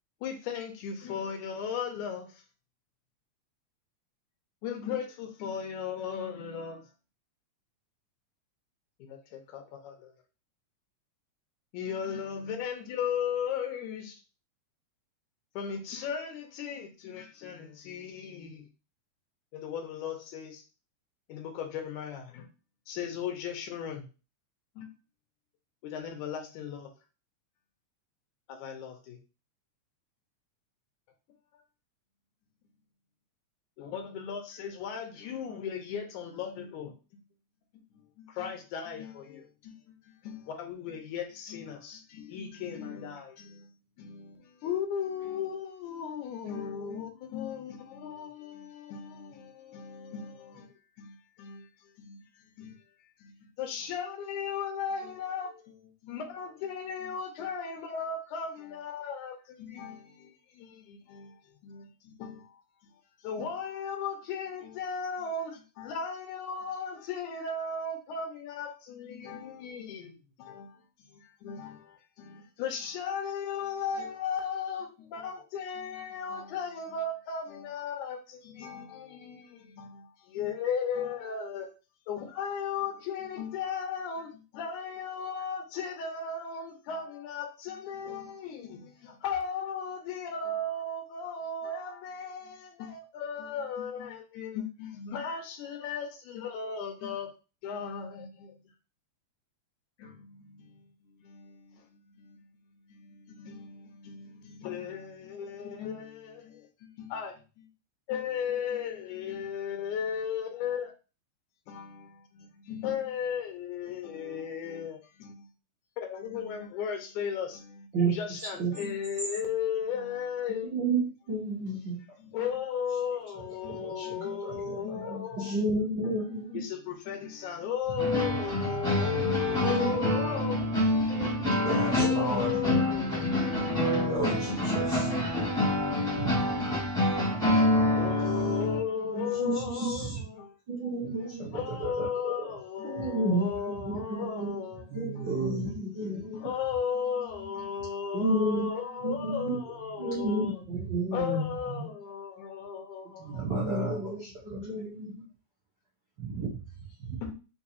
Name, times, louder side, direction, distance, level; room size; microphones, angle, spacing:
voice 1, 0.2-2.3 4.6-6.8 9.0-10.1 11.7-14.1 15.6-18.7 19.5-20.6 21.3-22.5 22.9-24.1 24.8-24.9 25.8-26.9 28.5-29.2 33.8-36.9 38.2-43.7 44.0-50.7 51.0-52.2 52.6-52.8 53.2-61.4 61.6-62.6 63.2-70.8 71.1-81.7 82.1-97.3 97.6-98.6 100.0-100.8 101.2-102.5 102.9-107.7 108.1-110.9 111.7-115.5 116.0-120.7 122.2-125.6 126.5-130.6 130.8-131.0 132.0-134.5 135.6-136.5 136.9-140.5 141.0-145.3 145.8-145.9 146.2-150.6 151.1-153.5 157.2-157.3, left 7 dB, 85° left, 2.3 m, -36 dB
voice 2, 120.7-122.0 125.1-126.6 129.6-130.0 131.1-131.7 132.2-132.5 133.9-134.1 139.1-139.9 140.7-141.4 142.8-144.6 144.9-146.4 148.1-148.7 149.0-149.6 150.0-151.5 153.5-154.2 154.4-155.1, right 2 dB, 50° right, 1.6 m, -31 dB
voice 3, 123.4-124.1 124.4-125.8 127.9-130.2 131.6-132.6 134.1-135.1 136.1-136.4 137.3-138.0 139.5-140.2 141.0-142.6 143.8-144.0 144.9-146.3 149.0-150.0 150.7-150.9 153.2-154.7 156.2-157.3, right 3 dB, 80° right, 0.9 m, -37 dB
sound 1, 128.0-138.8, left 1 dB, 5° left, 0.6 m, -27 dB
5.8 x 2.7 x 2.8 m
omnidirectional pair, 3.5 m